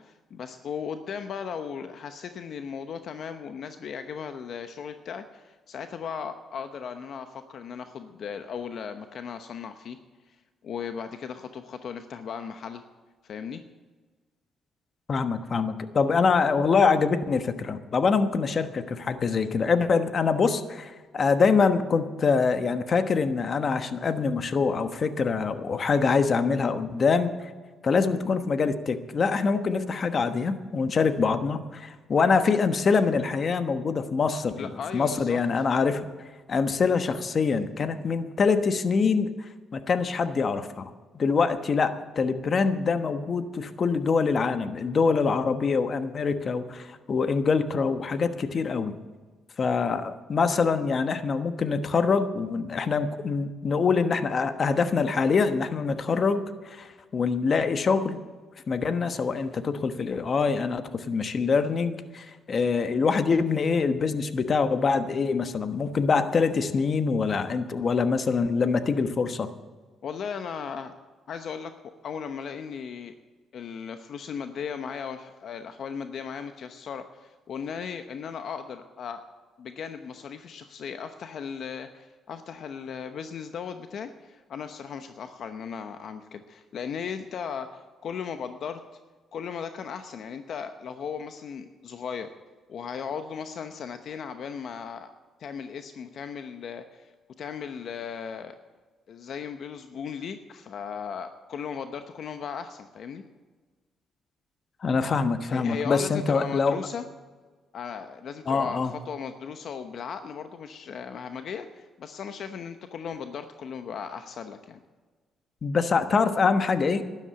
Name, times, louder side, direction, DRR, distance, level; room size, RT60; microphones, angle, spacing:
voice 1, 0.0-10.0 10.3-10.4 10.6-12.8 13.2-13.6 34.6-35.7 70.0-70.9 71.3-71.7 72.0-73.1 73.5-79.2 79.6-88.8 89.3-92.3 92.7-95.1 95.4-97.1 97.4-98.5 99.1-103.2 105.5-107.1 107.7-114.8, left 7 dB, 60° left, 8 dB, 0.8 m, -37 dB
voice 2, 15.1-27.3 27.8-34.7 34.9-36.0 36.5-48.9 49.6-58.2 58.7-69.5 104.8-106.8 108.5-108.9 115.6-117.1, left 5 dB, 45° left, 10 dB, 1.1 m, -25 dB
12.5 x 10.5 x 8.7 m, 1.4 s
cardioid pair, 90°, 0 cm